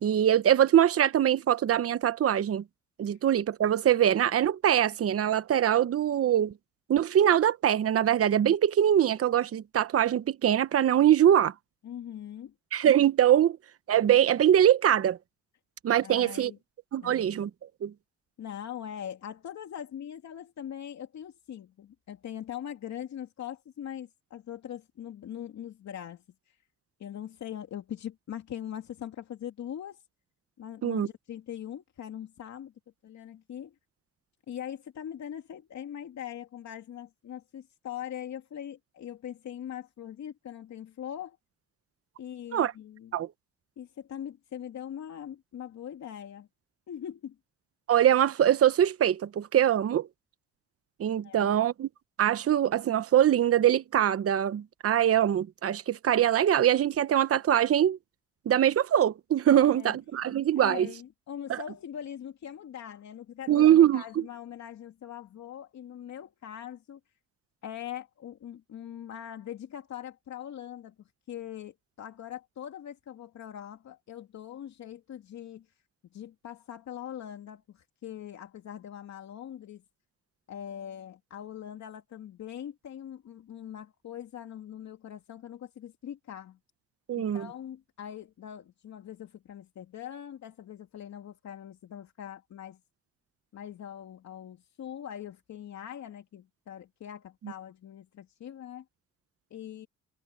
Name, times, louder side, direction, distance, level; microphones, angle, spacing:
voice 1, 0.0-2.6 3.0-6.5 6.9-11.5 12.7-13.6 13.9-15.2 15.8-16.5 16.9-17.5 17.8-17.9 30.8-31.1 42.5-42.7 43.1-43.3 47.9-50.1 51.0-51.9 52.2-58.0 58.5-60.9 61.5-61.6 63.5-64.0 87.1-87.5, right 10 dB, 50° right, 1.0 m, -23 dB
voice 2, 11.8-12.5 16.0-16.6 17.0-17.3 18.4-26.6 27.0-30.0 30.6-32.7 33.0-33.7 34.5-41.4 42.2-43.1 43.8-46.5 46.9-47.4 51.2-51.5 59.5-60.0 60.2-67.0 67.6-75.7 76.1-79.8 80.5-86.6 87.2-92.8 93.5-98.8 99.5-99.9, left 10 dB, 65° left, 2.7 m, -42 dB
cardioid pair, 90°, 30 cm